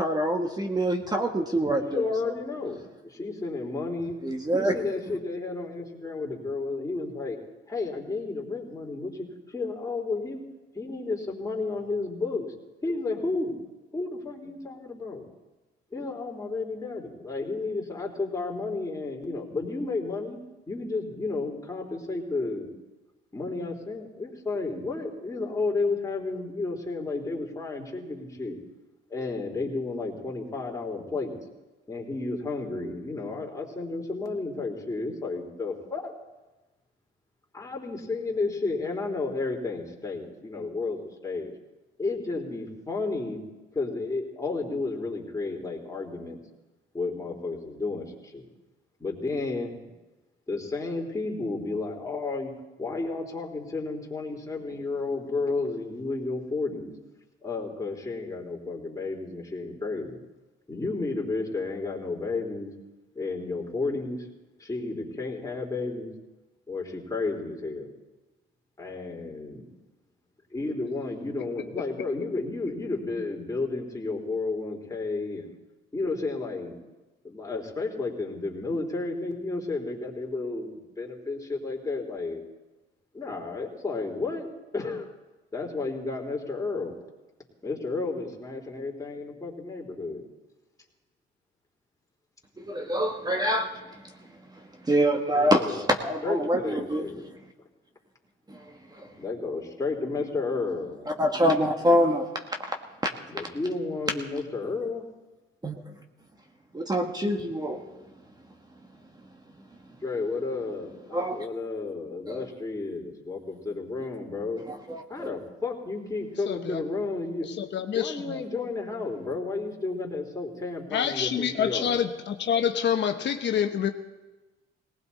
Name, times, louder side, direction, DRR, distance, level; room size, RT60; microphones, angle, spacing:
voice 1, 0.0-2.0 4.2-4.7 92.6-93.7 94.9-97.1 101.2-102.3 105.6-105.7 106.7-107.8 111.1-111.4 112.3-112.4 114.7-115.3, equal, 20° right, 3 dB, 1.5 m, -25 dB
voice 2, 1.7-4.2 4.5-7.4 7.7-9.1 9.5-10.4 10.7-12.5 12.8-13.5 13.9-15.2 15.9-20.4 20.7-22.7 23.3-28.6 29.1-31.4 31.9-36.1 37.5-41.5 42.0-43.4 43.7-46.4 46.9-48.5 49.0-49.9 50.5-52.5 52.8-56.9 57.4-60.2 60.7-62.7 63.1-64.3 64.6-66.1 66.7-67.9 68.8-69.6 70.5-75.6 75.9-76.8 77.2-82.4 83.1-85.1 85.5-86.9 87.6-90.2 92.5-92.6 95.2-95.9 96.2-97.3 99.0-101.1 103.3-105.0 110.0-114.6 115.1-117.5 117.9-122.0, left 3 dB, 15° left, 0 dB, 3.5 m, -32 dB
voice 3, 116.5-116.8 117.4-118.4 120.9-123.9, left 8 dB, 65° left, 5 dB, 1.0 m, -27 dB
19.0 x 18.5 x 4.2 m, 1.1 s
cardioid pair, 90°, 20 cm